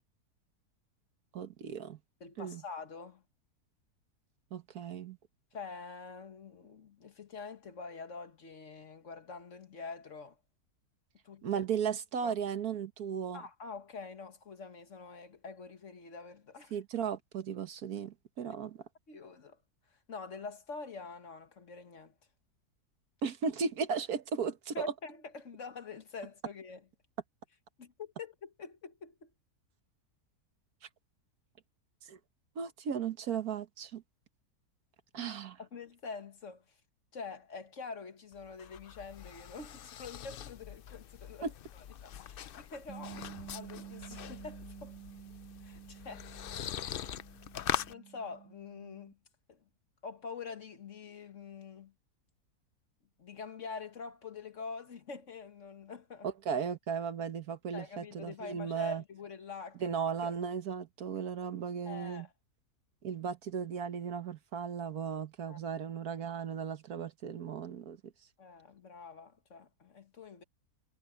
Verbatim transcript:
Oddio. del Mm, passato. ok. Cioè, mh, effettivamente poi ad oggi, guardando indietro, Ma tutte... della storia, non tuo. Ah, ah, ok, no, scusami, sono ego, ego riferita, perdono. Sì, troppo ti posso dire, però vabbè. Aiuto. No, della storia no, non cambierei niente. Ti piace tutto. No, nel senso che... Oddio, non ce la faccio. Ah, Nel senso, cioè, è chiaro che ci sono delle vicende che non sono piaciute nel corso della storia, però allo stesso tempo, cioè, non so, mh, ho paura di, di, mh, di cambiare troppo delle cose, e non... ok, ok, vabbè, ti fa Cioè, quell'effetto capito, da ti fai i film eh, macelli pure là, di capito? Nolan, esatto, quella roba che Eh, il battito di ali di una farfalla può causare un uragano dall'altra parte del mondo, sì, sì. eh, brava, cioè, e tu invece...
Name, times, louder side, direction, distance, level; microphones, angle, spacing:
voice 1, 1.3-2.0 2.4-2.6 4.5-5.2 11.4-13.4 16.7-18.8 23.2-24.9 32.0-32.2 32.5-34.0 35.1-35.6 41.4-41.5 56.2-59.0 59.8-62.3 63.0-68.0, right 7 dB, 70° right, 1.7 m, -36 dB
voice 2, 2.2-3.2 5.5-10.4 11.2-11.6 12.2-12.3 13.3-16.8 19.1-19.6 19.9-22.1 24.7-26.8 27.8-29.3 35.2-35.3 35.6-36.8 37.1-41.5 41.7-45.0 45.6-46.5 46.9-47.2 47.9-49.2 49.5-49.6 50.0-51.9 53.2-56.3 57.7-59.9 60.2-60.4 61.8-62.3 65.5-65.6 68.4-70.4, left 5 dB, 50° left, 1.7 m, -46 dB
sound 1, 38.3-47.9, left 10 dB, 85° left, 0.4 m, -42 dB
Bass guitar, 42.9-49.1, right 12 dB, 50° right, 2.0 m, -50 dB
omnidirectional pair, 1.6 m